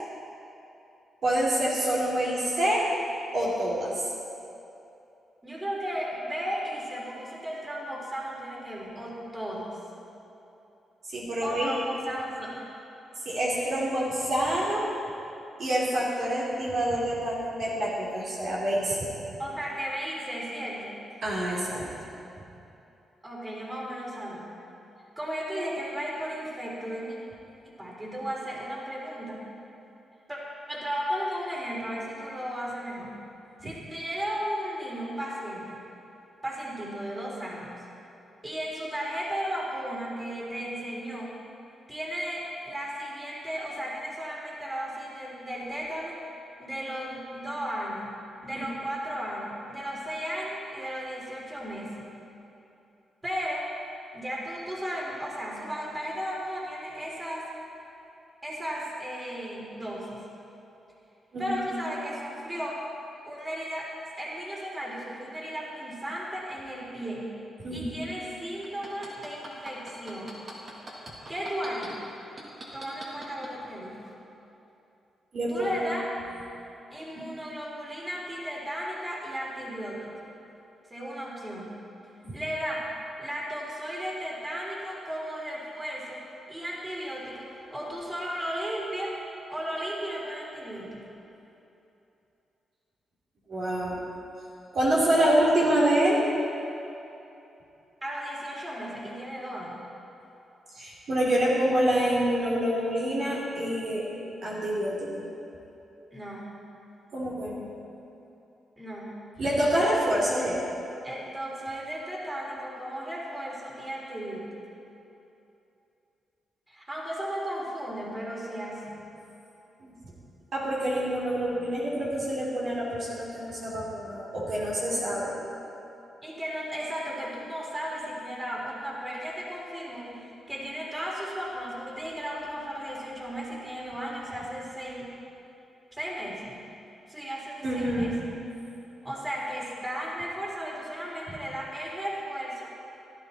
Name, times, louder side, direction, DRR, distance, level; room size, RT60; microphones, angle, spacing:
voice 1, 1.2-2.8 3.3-4.0 11.1-11.7 13.3-14.9 15.6-19.1 21.2-21.9 61.3-61.6 67.6-68.1 75.3-75.8 77.1-77.2 82.2-82.4 93.5-94.0 94.7-96.2 100.7-104.0 104.4-105.3 107.1-107.7 109.4-110.6 119.8-119.9 120.5-125.3 137.6-138.2, right 1 dB, 65° right, -6 dB, 3.4 m, -26 dB
voice 2, 5.4-9.8 11.4-12.7 19.4-21.0 23.2-24.6 25.2-27.2 27.6-29.5 30.3-30.4 30.7-33.2 33.6-35.8 36.4-37.8 38.4-41.3 41.9-46.2 46.6-48.2 48.4-52.0 53.2-53.7 54.1-57.5 58.4-60.3 61.4-62.8 63.2-63.9 64.2-67.3 67.7-70.4 71.3-72.0 72.7-74.0 75.5-76.1 76.9-80.1 80.9-81.7 82.3-82.9 83.2-86.2 86.5-89.1 89.5-91.1 98.0-99.8 106.1-106.6 108.8-109.2 110.4-110.6 111.0-114.7 116.7-119.0 126.2-135.1 135.9-136.6 137.1-138.1 139.0-142.7, equal, 20° right, -4 dB, 3.9 m, -35 dB
sound 1, 68.6-71.9 72.4-73.5 74.0-74.1, right 2 dB, 45° right, 3.1 m, -42 dB
16.5 x 13.0 x 4.4 m, 2.9 s
cardioid pair, 75°, 0 cm